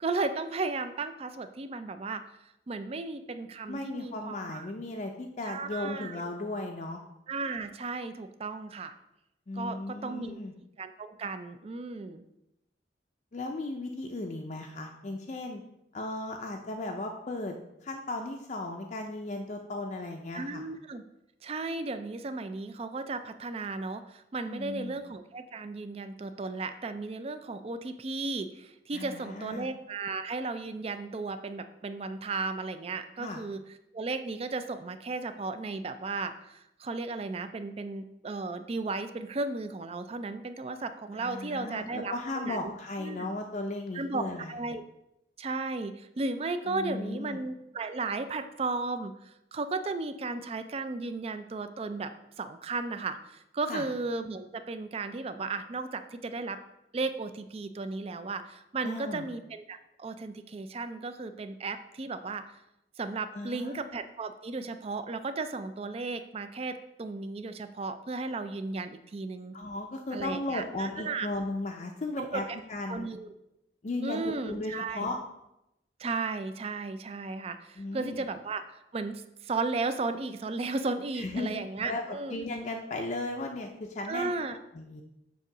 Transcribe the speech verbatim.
ก็เลยต้องพยายามตั้งพาสเวิร์ดที่มันแบบว่า เหมือนไม่มีเป็นคไม่ำที่มีความหมมีความาย หมไม่มีอะไรที่จใชะ่ โยงถึงเราด้วยเนาะ อา ใช่ ถูกต้องค่ะ อืก็ ก็ต้องมีวิธีม การป้องกัน อืม แล้วมีวิธีอื่นอีกไหมคะ? อย่างเช่น เอ่อ อาจจะแบบว่าเปิดขั้นตอนที่ สอง ในการยืนยันตัวตน อะไรอย่างเงี้อยา ค่ะ ใช่ เดี๋ยวนี้สมัยนี้เขาก็จะพัฒนาเนาะ มันไม่ได้ในเรื่องของแค่การยืนยันตัวตนแล้ว แต่มีในเรื่องของ OTP ที่จะส่งตัวเลขอา มาให้เรายืนยันตัวเป็นแบบเป็น one time อะไรอย่างเงี้ย ก็ค่คืะ อตัวเลขนี้ก็จะส่งมาแค่เฉพาะในแบบว่า เขาเรียกอะไรนะ เป็น เป็น เอ่อ device เป็นเครื่องมือของเราเท่านั้น เป็นโทรศัพท์ของอา เราที่เราจะได้รับแล้วก็หเ้ท่าามนั้น บอกใครอืม เนาะว่าตัวเลขนห้ี้ามคบือกใคร ออะไร ใช่ หรือไม่อก็เดี๋ยวนี้มันืม หลาย ๆ แพลตฟอร์ม เขาก็จะมีการใช้การยืนยันตัวตนแบบ สอง ขั้นน่ะค่ะ ก็คค่ืะ อเหมือนจะเป็นการที่แบบว่า อะ นอกจากที่จะได้รับเลข OTP ตัวนี้แล้วอะ มันก็จะมีา เป็นแบบ Authentication ก็คือเป็นแอปที่แบบว่าสำหรับอลิงก์กับแพลา ตฟอร์มนี้โดยเฉพาะ แล้วก็จะส่งตัวเลขมาแค่ตรงนี้โดยเฉพาะ เพื่อให้เรายืนยันอีกทีหนึ่ง อ๋อ ก็คืออะไรอย่างเงต้องโหลี้ย อดแอปอีกา ตัวหนึ่งมา ซึ่งตเ้ปอ็นแอปในกองโหลดแอปอีการตัวหนึ่ง อืม ยืนยันตัวตนโดใยชเฉ่ พาะ ใช่ ใช่ ใช่ค่ะ อืเพื่อที่จะแบบม ว่าเหมือน ซ ซ้อนแล้วซ้อนอีก ซ้อนแล้วซ้อนอีก อะไรอย่างเงี้ย แล้วแบอืม บยืนยันกันไปเลยว่า เนี่ยคือฉันอแน่นอน า อย่างงี้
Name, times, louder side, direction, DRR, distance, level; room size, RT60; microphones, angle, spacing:
voice 1, 0.0-2.2 2.7-4.7 5.4-6.2 7.3-8.9 9.6-10.4 10.8-12.3 20.3-21.0 21.4-33.6 33.9-42.6 43.0-43.3 43.9-44.8 45.4-56.6 56.9-62.5 63.0-69.6 70.1-71.3 72.2-72.4 72.9-73.3 74.0-75.1 76.0-82.4 84.1-84.6, right 3 dB, 35° right, 10 dB, 0.4 m, -35 dB
voice 2, 3.7-7.0 9.5-10.5 13.3-15.6 15.9-17.6 17.8-20.6 24.5-25.0 28.9-29.7 33.2-33.4 41.2-44.5 46.7-47.4 53.7-53.9 58.8-59.2 63.3-63.8 69.5-73.1 73.8-75.2 77.8-78.2 81.2-81.5 81.8-84.3 84.7-85.0, left 2 dB, 40° left, 2 dB, 0.4 m, -36 dB
7.1 x 3.0 x 5.9 m, 0.86 s
head